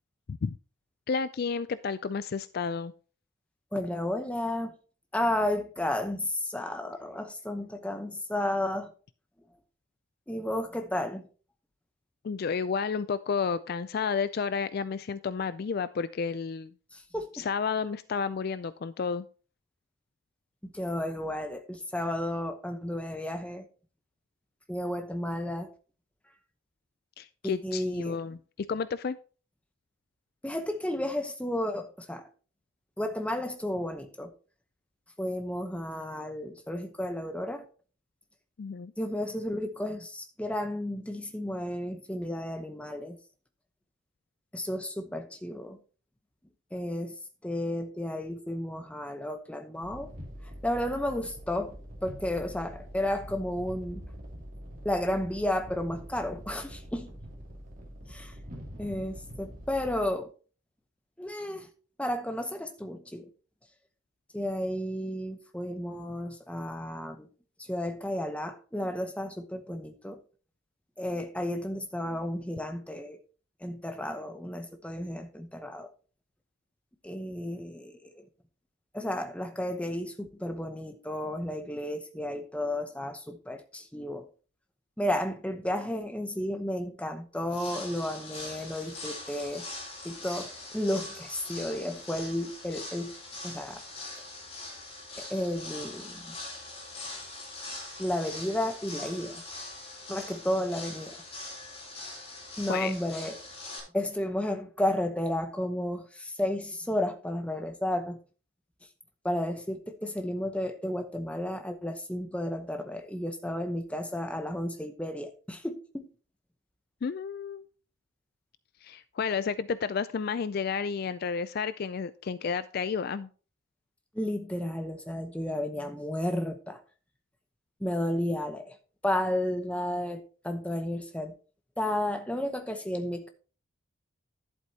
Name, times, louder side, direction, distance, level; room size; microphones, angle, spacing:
voice 1, 1.1-2.9 12.2-16.7 17.3-19.2 27.2-29.2 38.6-38.9 102.7-102.9 117.0-117.6 118.8-123.3, left 5 dB, 45° left, 0.3 m, -31 dB
voice 2, 3.7-4.7 5.1-8.9 10.3-11.2 16.9-17.4 20.6-23.7 24.7-25.7 27.4-28.2 30.4-32.3 33.0-34.3 35.2-37.6 39.0-43.2 44.5-45.8 46.7-47.1 47.4-50.1 50.6-51.8 52.0-54.0 54.8-57.1 58.1-58.3 58.8-60.3 61.2-61.7 62.0-63.3 64.3-67.3 67.6-70.2 71.0-73.2 73.6-75.9 77.0-78.1 78.9-84.3 85.0-89.7 90.0-93.1 93.4-93.8 95.2-96.3 98.0-99.4 100.1-101.2 102.6-103.4 103.9-108.2 109.2-116.1 124.1-126.8 127.8-128.8 129.0-131.3 131.8-133.3, left 1 dB, 5° left, 0.8 m, -32 dB
sound 1, 49.8-60.1, equal, 40° right, 2.6 m, -44 dB
sound 2, 87.5-103.8, left 2 dB, 30° left, 3.1 m, -42 dB
11.0 x 7.9 x 2.8 m
head